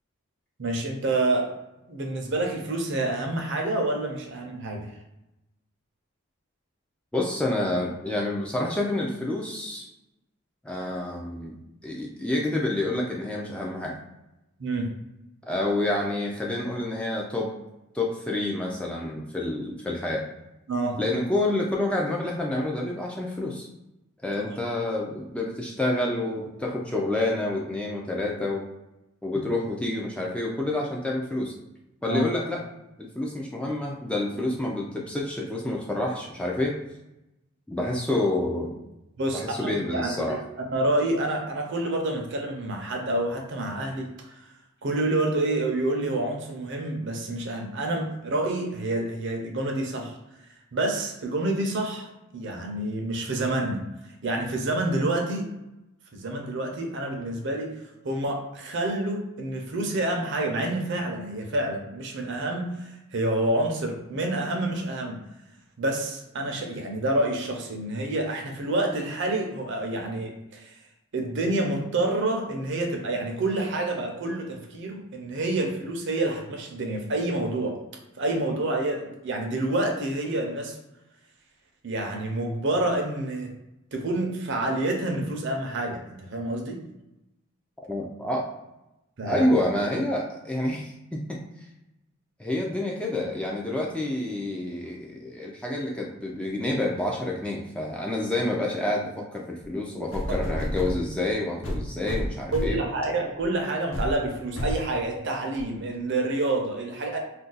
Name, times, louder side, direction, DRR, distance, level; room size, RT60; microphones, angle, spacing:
voice 1, 0.6-1.5 1.9-4.9 14.6-14.9 20.7-21.0 24.4-24.5 29.3-29.4 32.1-32.2 39.2-40.4 40.7-44.4 44.8-50.1 50.7-53.8 54.2-55.5 56.1-57.7 58.0-65.2 65.8-70.7 71.1-77.8 78.2-80.7 81.8-83.5 83.9-86.8 89.2-89.5 100.3-100.4 102.5-107.2, right 2 dB, 55° right, 2 dB, 0.5 m, -28 dB
voice 2, 7.1-9.9 10.6-11.6 11.8-14.0 15.5-17.5 17.9-20.2 21.0-23.7 24.2-28.6 29.2-31.5 32.0-32.6 33.0-36.7 37.7-38.8 39.3-40.4 87.9-88.4 89.2-91.4 92.4-102.8, left 1 dB, 5° left, -2 dB, 0.3 m, -28 dB
sound 1, 100.1-101.0 101.6-102.9 103.4-103.6 103.9-104.2 104.6-104.9 105.6-105.7, equal, 65° left, 0.6 m, -30 dB
2.4 x 2.2 x 3.8 m, 0.93 s
head